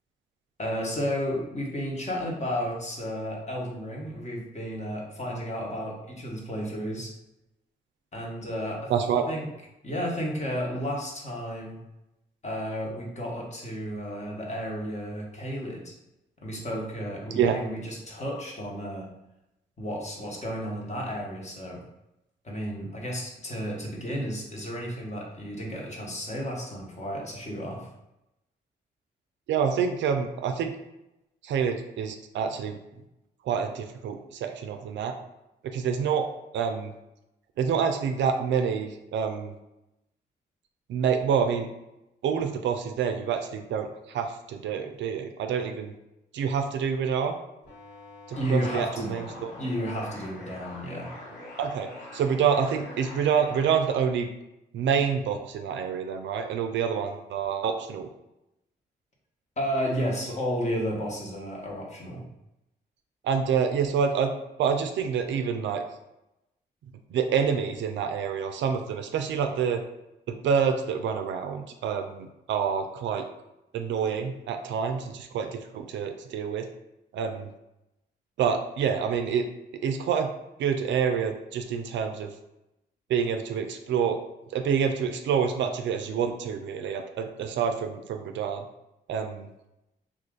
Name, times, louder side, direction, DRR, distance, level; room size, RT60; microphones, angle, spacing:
voice 1, 0.6-7.1 8.1-8.9 9.3-9.5 9.8-11.8 12.4-15.9 16.4-19.1 19.8-21.8 22.4-27.9 48.4-51.1 59.6-62.2, equal, 35° left, -2 dB, 1.1 m, -32 dB
voice 2, 8.9-9.3 17.3-17.6 29.5-30.7 31.4-32.8 33.4-35.2 35.6-36.3 36.5-36.9 37.6-39.5 40.9-41.7 42.2-45.9 46.3-47.3 48.3-49.5 51.6-54.3 54.7-58.1 63.2-64.3 64.6-65.8 67.1-69.8 70.3-73.3 73.7-76.7 77.1-77.5 78.4-79.4 79.7-80.3 80.6-82.3 83.1-84.2 84.5-88.6 89.1-89.5, right 7 dB, 70° right, 6 dB, 0.4 m, -27 dB
sound 1, 47.6-53.8, left 1 dB, 70° left, 1.4 m, -43 dB
2.5 x 2.4 x 3.7 m, 0.90 s
supercardioid pair, 45°, 20 cm